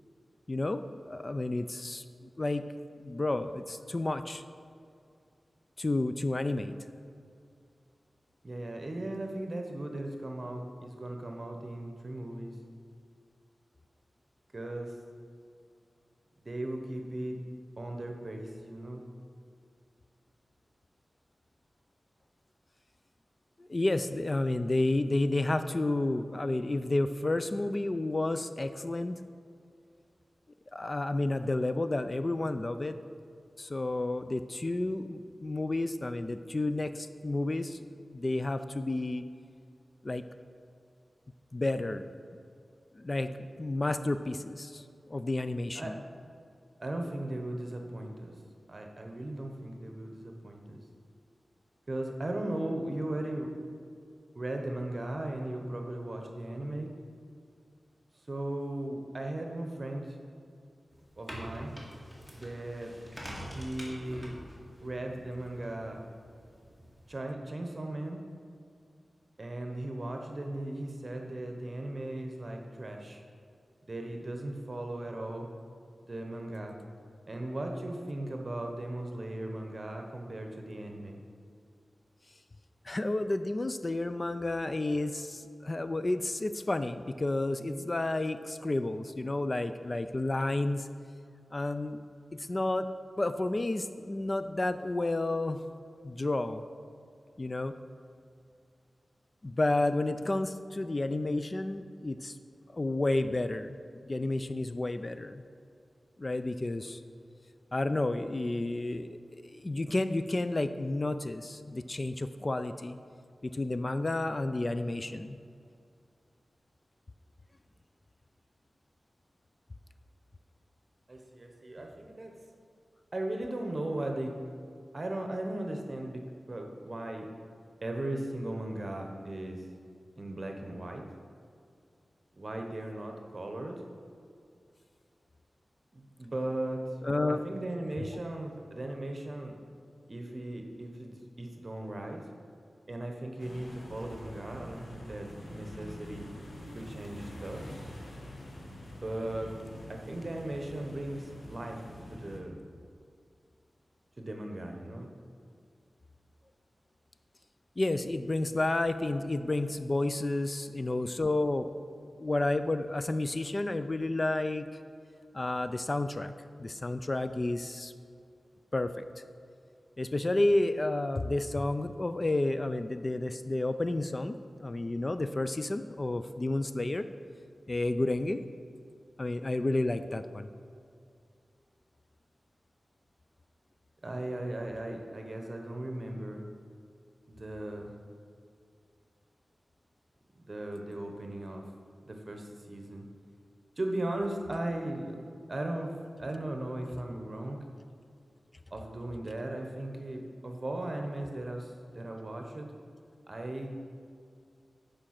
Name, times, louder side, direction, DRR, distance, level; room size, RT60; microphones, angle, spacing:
voice 1, 0.5-2.0 2.4-2.7 3.0-4.4 5.8-6.8 23.7-29.1 30.7-33.0 33.6-37.8 38.1-39.2 40.0-40.2 41.5-42.0 42.9-44.8 45.1-46.0 82.8-90.9 91.5-92.0 92.3-92.9 93.2-95.6 96.0-96.6 97.4-97.7 99.4-102.4 102.7-105.4 106.2-107.0 107.7-113.0 113.4-115.4 137.0-137.4 157.8-161.7 162.2-164.7 165.3-166.3 166.6-167.9 168.7-169.0 170.0-177.1 177.7-178.4 179.2-180.5, left 2 dB, 35° left, 10 dB, 0.3 m, -31 dB
voice 2, 8.4-12.6 14.5-15.0 16.4-17.4 17.8-19.0 45.7-45.9 46.8-48.4 48.7-50.8 51.9-53.5 54.3-56.9 58.3-60.2 61.2-61.7 62.3-62.9 63.5-64.4 64.8-66.0 67.1-68.2 69.4-73.2 73.8-75.5 76.0-76.7 77.3-81.2 121.1-122.4 123.1-124.3 124.9-127.3 127.8-129.7 130.2-131.0 132.4-133.8 135.9-136.9 137.3-139.5 140.1-142.2 142.9-146.3 146.7-147.6 149.0-149.6 149.9-152.6 154.2-155.1 184.0-186.4 187.3-187.9 190.4-191.7 192.0-193.1 193.8-195.1 195.5-195.9 196.2-197.6 198.7-202.7 203.3-203.7, right 1 dB, 45° right, 3 dB, 0.9 m, -37 dB
sound 1, 60.9-67.1, equal, 10° left, 2.0 m, -46 dB
sound 2, 143.4-152.4, left 1 dB, 85° left, 1.4 m, -46 dB
8.9 x 5.0 x 5.8 m, 2.4 s
wide cardioid pair, 80°, 0 cm